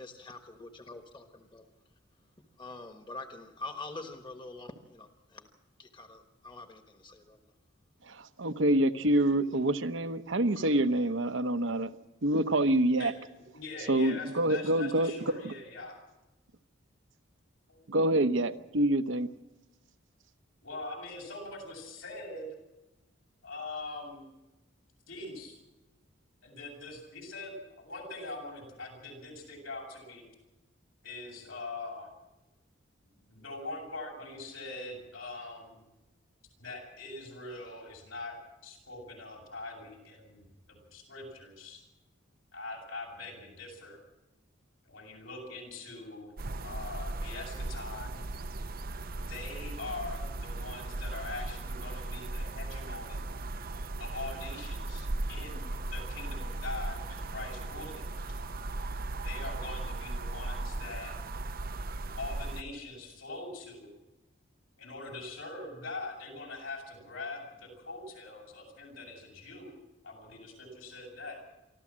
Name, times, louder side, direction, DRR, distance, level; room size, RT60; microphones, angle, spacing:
voice 1, 0.0-1.6 2.6-5.5 5.8-7.4 10.6-10.7, left 3 dB, 25° left, 6 dB, 1.3 m, -45 dB
voice 2, 8.0-11.9 12.2-13.1 13.9-15.1 15.4-15.5 17.9-19.3, right 1 dB, 70° right, 9 dB, 1.0 m, -26 dB
voice 3, 13.0-16.0 17.7-18.0 20.6-22.5 23.4-24.3 25.1-25.6 26.4-30.2 31.0-32.1 33.1-35.8 36.6-38.3 38.6-41.8 42.5-44.0 44.9-46.3 46.6-48.2 49.1-53.2 54.0-57.0 57.3-58.1 59.1-61.2 62.2-63.9 64.8-69.7 70.0-71.4, left 3 dB, 85° left, 0 dB, 7.5 m, -43 dB
sound 1, 46.4-62.6, right 2 dB, 45° right, 0.6 m, -37 dB
25.0 x 14.0 x 7.5 m, 1.0 s
head